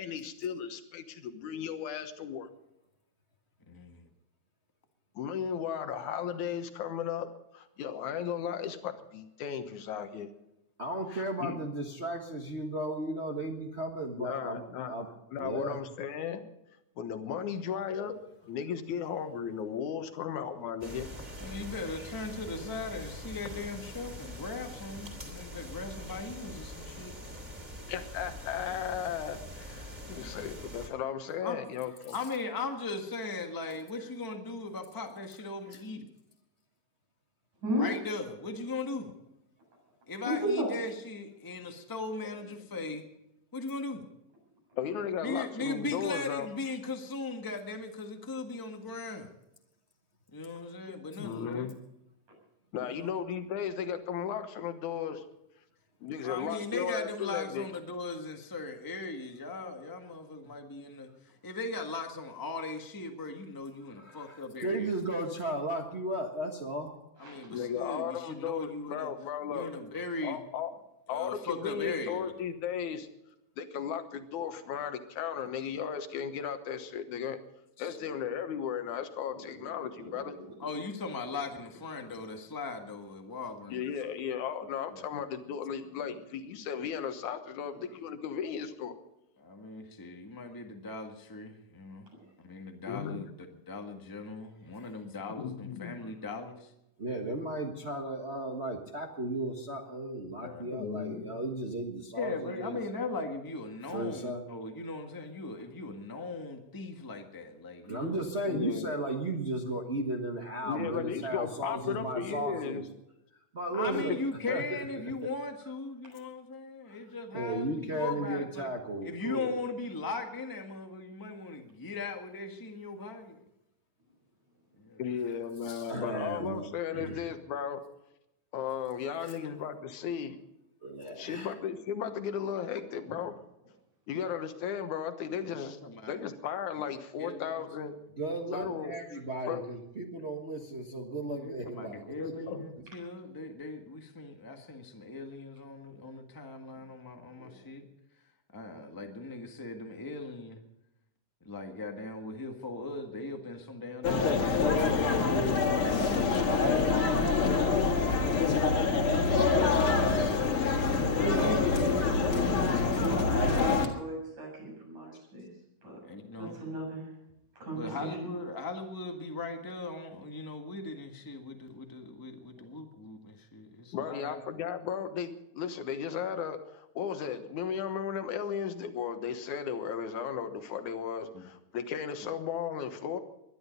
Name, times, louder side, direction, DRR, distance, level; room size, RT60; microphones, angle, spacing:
voice 1, 0.0-2.5 5.2-7.3 7.5-10.3 11.1-11.6 14.2-14.9 15.3-16.4 17.0-21.1 27.9-32.2 42.2-42.3 44.8-46.5 51.2-51.7 52.7-55.2 56.0-57.7 60.4-60.5 67.5-69.7 70.2-70.7 71.1-73.1 73.6-77.4 77.8-80.4 83.7-89.0 92.9-93.3 95.3-96.0 100.7-101.4 108.5-108.9 110.6-112.9 113.9-114.2 125.0-127.8 128.5-130.4 131.2-133.3 134.1-135.8 136.1-138.0 138.5-139.0 139.5-139.6 142.5-142.7 173.9-183.2, left 8 dB, 75° left, 8 dB, 2.6 m, -35 dB
voice 2, 3.7-4.1 21.4-27.2 30.1-30.5 31.4-31.6 32.1-36.1 37.7-39.1 40.1-43.0 43.5-44.0 45.2-49.3 50.3-51.7 52.8-53.2 56.2-64.9 67.2-69.1 69.5-70.4 71.1-72.3 77.8-78.2 80.6-83.8 84.9-85.1 89.4-92.1 92.4-93.3 93.7-96.7 100.4-100.7 102.1-108.2 113.7-118.7 119.0-123.4 124.8-125.0 135.4-136.2 136.8-136.9 137.2-137.6 141.2-147.9 148.5-150.6 151.4-156.8 158.9-160.3 166.0-166.6 167.7-174.4 181.3-181.5, left 3 dB, 25° left, 4 dB, 0.4 m, -39 dB
voice 3, 10.8-15.1 15.4-15.8 64.0-64.4 64.6-66.9 97.0-102.8 103.9-104.4 107.9-112.8 113.5-114.2 114.5-114.6 117.3-119.5 125.6-127.3 129.2-129.4 130.8-131.5 138.2-142.4, right 1 dB, 40° right, 1 dB, 1.0 m, -35 dB
sound 1, 20.8-30.9, equal, 15° right, 2.9 m, -44 dB
voice 4, 40.2-40.7 67.2-67.4 79.6-79.7 87.7-87.8 133.1-133.2 147.4-147.5 161.2-165.5 165.8-166.0 166.4-167.1 167.6-168.3, right 1 dB, 70° right, -2 dB, 8.9 m, -34 dB
sound 2, 154.0-163.9, left 4 dB, 50° left, 2.5 m, -26 dB
21.0 x 12.0 x 5.3 m, 0.86 s
omnidirectional pair, 3.5 m